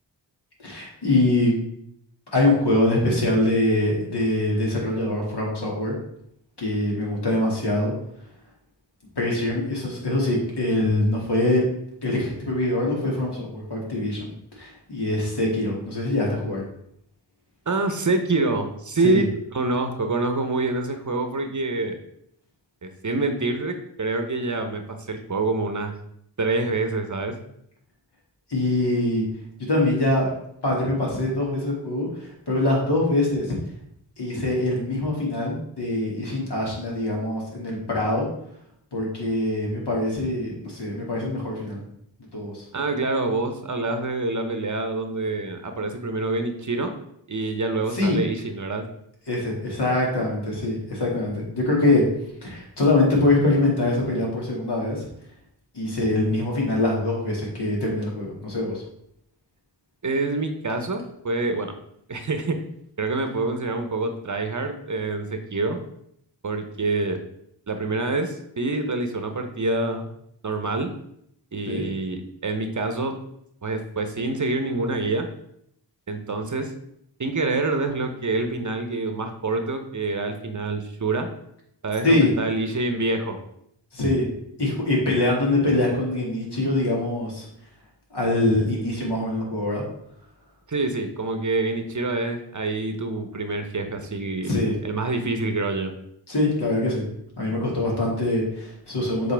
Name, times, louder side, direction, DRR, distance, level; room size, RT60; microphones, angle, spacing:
voice 1, 0.6-1.5 2.3-6.0 6.6-7.9 9.2-11.7 12.0-14.3 14.6-16.6 19.0-19.2 28.5-29.2 29.6-30.3 30.6-33.5 34.2-38.3 38.9-41.8 42.3-42.6 47.9-48.2 49.3-52.1 52.4-55.1 55.7-58.8 71.7-71.8 82.0-82.3 83.9-84.3 84.6-87.5 88.1-89.8 94.4-94.7 96.3-97.0 97.4-99.3, left 2 dB, 60° left, -2 dB, 2.3 m, -23 dB
voice 2, 17.7-19.3 19.5-22.0 22.8-25.9 26.4-27.3 42.7-46.9 47.3-48.8 60.0-61.7 62.1-62.6 63.0-65.8 66.4-67.2 67.7-70.1 70.4-70.9 71.5-73.1 73.6-75.3 76.1-76.7 77.2-81.3 81.8-83.4 90.7-94.5 94.8-95.9, right 2 dB, 40° right, 7 dB, 0.8 m, -26 dB
7.3 x 4.0 x 3.4 m, 0.73 s
wide cardioid pair, 55°, 45 cm